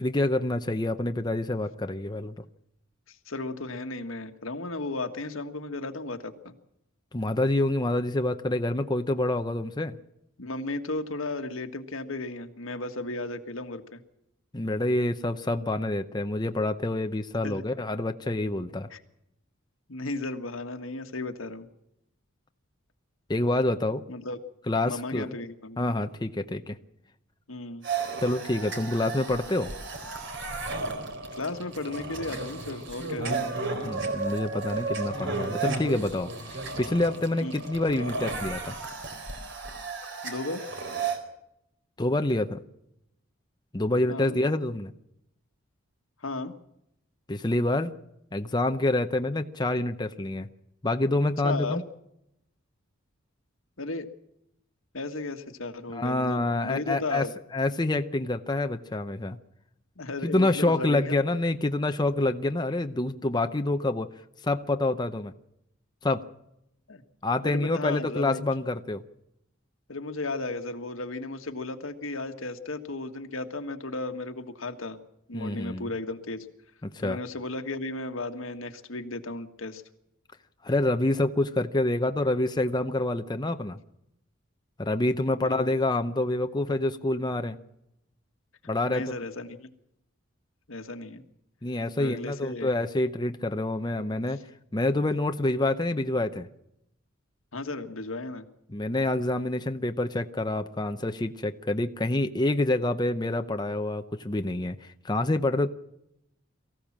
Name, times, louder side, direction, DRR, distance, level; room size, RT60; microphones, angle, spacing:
voice 1, 0.0-2.4 7.1-10.0 14.5-18.9 23.3-24.0 24.7-25.3 25.8-26.8 28.2-29.7 33.8-36.3 36.8-38.8 42.0-42.6 43.7-44.9 47.3-47.9 48.3-50.5 50.8-51.8 55.9-57.3 57.5-59.4 60.2-64.1 64.4-65.3 66.0-66.2 67.2-69.0 75.3-75.9 76.8-77.2 80.6-83.8 84.8-87.6 88.7-89.1 91.6-94.4 94.7-96.5 98.7-105.7, left 2 dB, 20° left, 7 dB, 0.8 m, -27 dB
voice 2, 3.1-6.5 10.4-14.0 17.4-17.6 18.9-19.0 19.9-21.7 24.1-24.4 24.9-25.8 27.5-27.8 31.3-33.5 37.4-37.6 40.2-40.7 44.1-44.4 46.2-46.5 51.4-51.8 53.8-54.1 54.9-57.3 60.0-61.1 66.9-67.0 67.4-68.4 69.9-75.0 75.3-76.5 77.0-79.8 85.4-85.7 88.9-89.7 90.7-91.2 92.0-92.7 97.5-98.4, left 2 dB, 80° left, 6 dB, 1.7 m, -35 dB
sound 1, 27.8-41.2, right 3 dB, 60° right, 4.3 m, -34 dB
23.0 x 15.5 x 7.4 m, 0.82 s
head